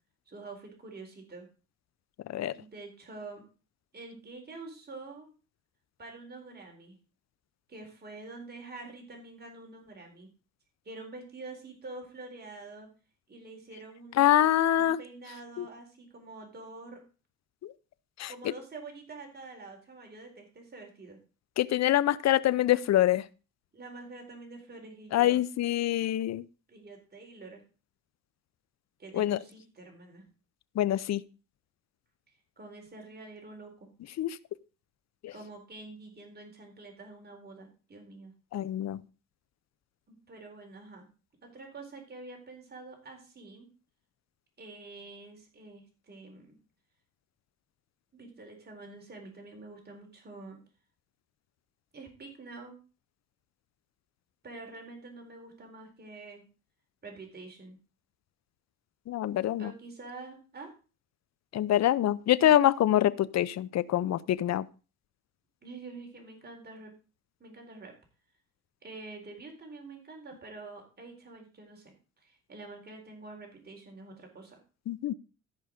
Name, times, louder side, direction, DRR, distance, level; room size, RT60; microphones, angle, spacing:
voice 1, 0.3-1.5 2.5-3.4 3.9-5.3 6.0-7.0 7.7-10.3 10.8-12.9 13.3-17.0 18.3-21.2 23.7-25.4 26.7-27.6 29.0-30.2 32.6-33.9 35.3-38.3 40.1-41.1 41.4-43.7 44.6-46.6 48.1-50.6 51.9-52.8 54.4-56.4 57.0-57.8 59.6-60.7 65.6-66.9 67.4-67.9 68.8-74.6, right 3 dB, 35° right, 1 dB, 4.1 m, -47 dB
voice 2, 14.2-15.0 15.6-15.7 18.2-18.3 21.6-23.2 25.1-26.4 29.1-29.4 30.8-31.2 34.2-34.4 35.2-35.3 38.5-39.0 59.1-59.7 61.5-64.6 74.9-75.1, left 12 dB, 60° left, 18 dB, 0.7 m, -25 dB
14.0 x 5.3 x 5.1 m, 0.34 s
cardioid pair, 90°, 30 cm